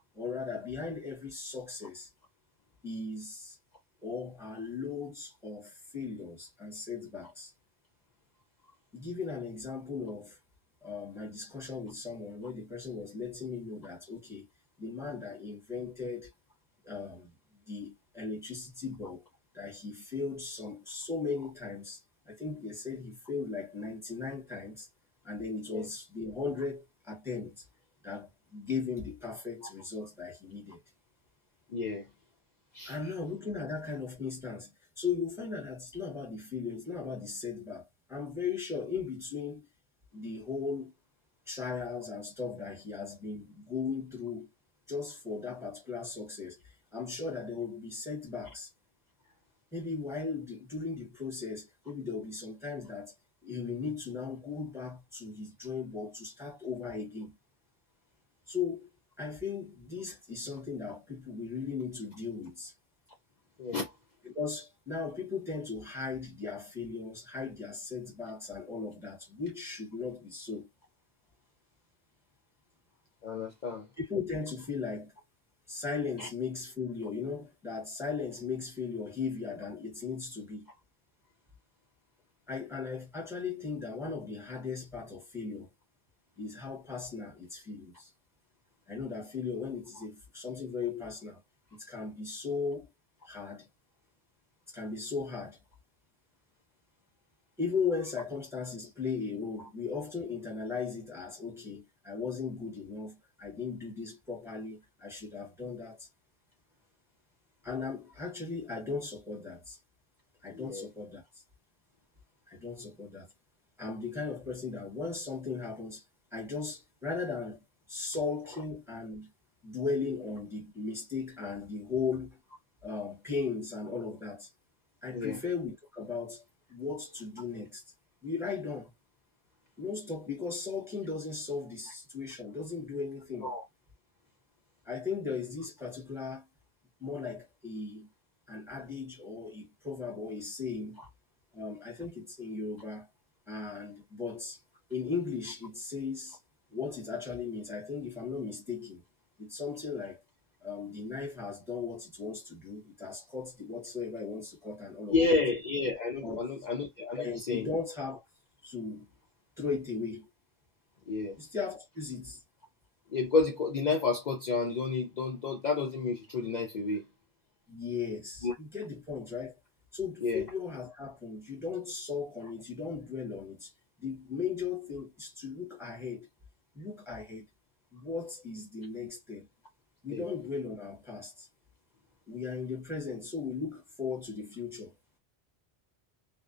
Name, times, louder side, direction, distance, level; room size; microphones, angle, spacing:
voice 1, 0.1-2.1 2.8-3.6 4.0-7.5 8.9-10.4 10.8-14.5 14.8-16.3 16.8-17.3 17.7-19.2 19.5-24.9 25.2-27.6 28.0-30.8 32.8-34.7 35.0-39.7 40.1-40.9 41.5-44.5 44.9-48.7 49.7-53.1 53.4-57.4 58.5-58.9 59.2-62.7 64.2-70.7 74.0-75.1 75.7-80.7 82.5-85.7 86.4-88.1 88.9-91.4 91.7-92.9 93.3-93.7 94.7-95.6 97.6-106.1 107.6-109.8 110.4-111.4 112.5-113.3 113.8-116.0 116.3-117.6 117.9-119.3 119.6-122.4 122.8-124.5 125.0-126.4 126.7-127.8 128.2-128.9 129.8-133.5 134.8-136.5 137.0-138.1 138.5-141.0 141.5-143.1 143.5-144.6 144.9-146.4 146.7-149.0 149.4-150.2 150.6-155.4 156.2-156.4 157.1-158.2 158.6-159.1 159.6-160.3 161.4-162.4 167.7-169.6 169.9-173.7 174.0-176.3 176.7-177.5 177.9-179.5 180.0-181.5 182.3-184.9, left 5 dB, 5° right, 0.8 m, -37 dB
voice 2, 31.7-32.1 32.7-33.0 63.6-63.9 73.2-73.9 76.2-76.3 99.6-99.7 110.5-110.8 125.1-125.4 133.4-133.6 155.1-157.7 161.1-161.4 163.1-167.0 168.4-168.5 170.2-170.5 180.1-180.3, left 4 dB, 55° left, 0.6 m, -30 dB
2.6 x 2.0 x 2.4 m
omnidirectional pair, 1.1 m